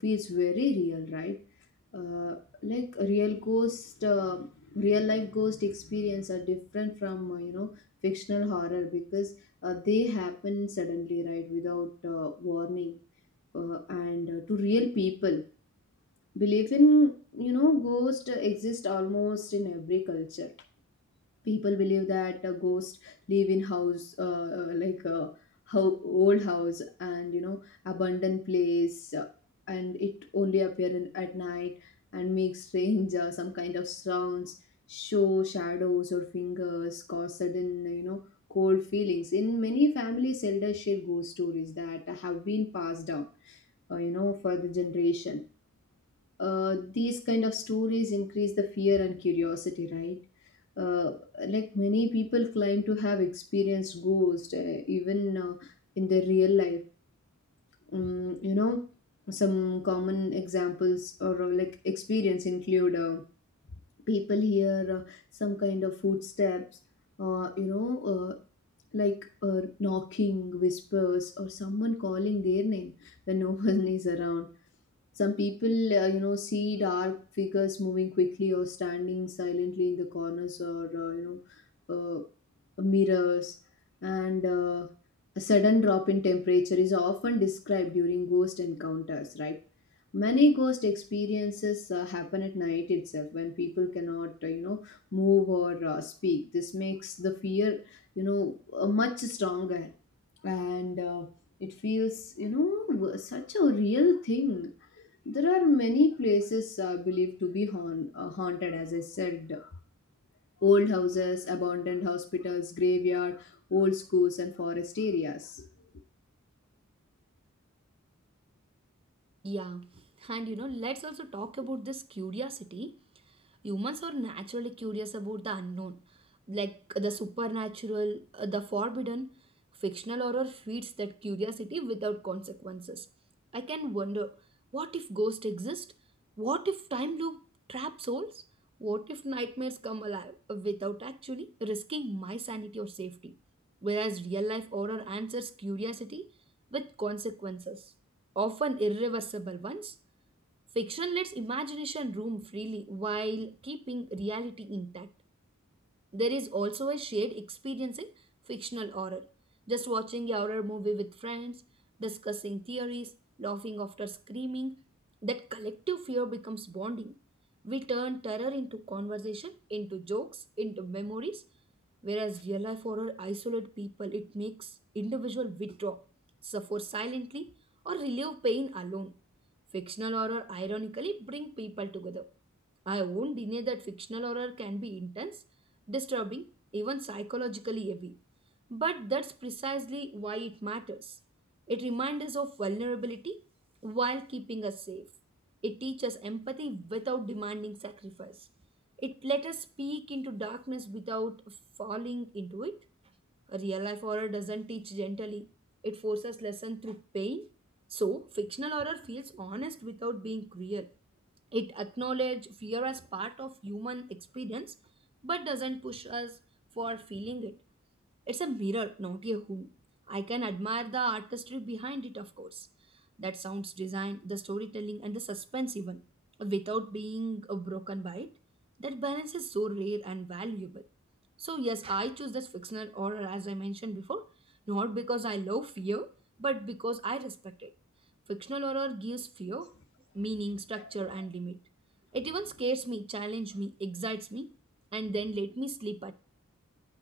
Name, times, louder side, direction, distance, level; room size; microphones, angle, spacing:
voice 1, 0.0-1.4 1.9-7.7 8.0-9.3 9.6-13.0 13.5-15.4 16.3-20.5 21.4-25.3 25.7-29.3 29.7-34.5 34.9-38.2 38.5-43.6 43.9-45.4 46.4-50.2 50.8-56.8 57.9-58.8 59.3-63.2 64.1-66.6 67.2-68.4 68.9-69.2 69.4-74.5 75.2-81.4 81.9-82.2 82.8-83.5 84.0-84.9 85.4-89.5 90.1-99.9 100.4-101.3 101.6-104.7 105.3-109.7 110.6-115.6 240.8-240.9, left 3 dB, 55° left, 0.6 m, -28 dB
voice 2, 119.4-119.9 120.2-123.0 123.6-126.0 126.5-129.3 129.8-133.1 133.5-134.4 134.7-135.9 136.4-137.4 137.7-138.4 138.8-143.3 143.8-146.3 146.7-147.9 148.4-149.9 150.8-155.1 156.1-158.1 158.5-159.3 159.7-161.6 162.0-163.1 163.4-164.8 165.2-167.2 167.6-171.4 172.0-176.0 176.4-177.5 177.8-179.1 179.7-182.3 182.9-185.4 185.9-188.2 188.7-191.1 191.7-193.4 193.8-195.1 195.6-198.4 199.0-202.8 203.5-205.5 205.8-207.4 207.9-210.9 211.5-214.7 215.2-216.4 216.8-217.6 218.3-219.7 220.1-222.7 223.2-226.0 226.4-228.3 228.8-230.8 231.4-234.2 234.7-236.1 236.4-237.7 238.3-239.7 240.1-241.6 242.1-244.5 244.9-246.1, right 2 dB, 25° right, 0.5 m, -35 dB
8.8 x 5.0 x 3.7 m
head